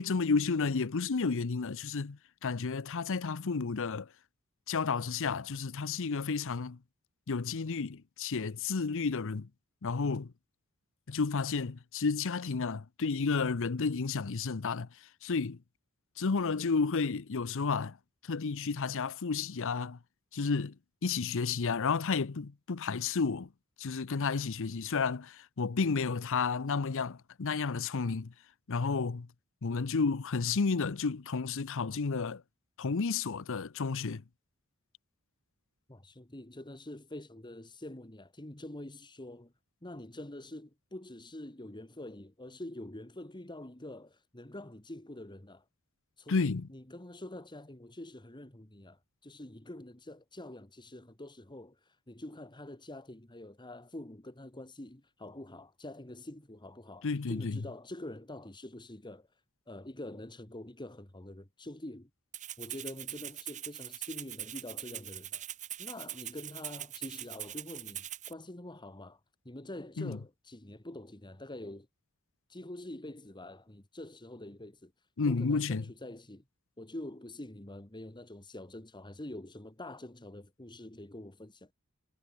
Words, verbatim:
这么优秀呢？也不是没有原因的，就是感觉他在他父母的教导之下，就是他是一个非常有纪律且自律的人，然后就发现其实家庭啊对一个人的影响也是很大的，所以之后呢就会有时候啊特地去他家复习啊，就是一起学习啊，然后他也不不排斥我，就是跟他一起学习，虽然我并没有他那么样那样的聪明。然后我们就很幸运的就同时考进了同一所的中学。哇，兄弟，真的是非常的羡慕你啊！听你这么一说，那你真的是不只是有缘分而已，而是有缘分遇到一个能让你进步的人啊。从对，你刚刚说到家庭，我确实很认同你啊。就是一个人的教教养，其实很多时候你就看他的家庭，还有他父母跟他的关系好不好，家庭的幸福好不好，对对对，就能知道这个人到底是不是一个呃一个能成功、一个很好的人。兄弟，我觉得你真的是非常幸运能遇到这样的人啊。那你跟他其实啊，我就问你，关系那么好嘛？你们在嗯这几年不懂几年啊，大概有几乎是一辈子吧，你这时候的一辈子都嗯，跟他相处目前。在一起，我就不信你们没有那种小争吵，还是有什么大争吵的故事可以跟我分享？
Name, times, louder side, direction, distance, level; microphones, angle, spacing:
voice 1, 0.0-4.1 4.7-6.8 7.3-9.5 9.8-10.3 11.1-14.9 15.2-15.6 16.2-18.0 18.3-20.0 20.3-20.7 21.0-23.5 23.8-28.3 28.7-29.3 29.6-32.4 32.8-34.2 46.3-46.7 57.0-57.6 70.0-70.2 75.2-75.8, left 4 dB, 65° left, 0.7 m, -31 dB
voice 2, 35.9-39.5 39.8-45.6 46.2-59.4 59.7-62.1 62.6-65.4 65.8-69.2 69.5-71.9 72.5-76.4 76.8-81.7, left 1 dB, 20° left, 2.0 m, -46 dB
Rattle (instrument), 62.3-68.3, right 12 dB, 35° right, 0.8 m, -42 dB
head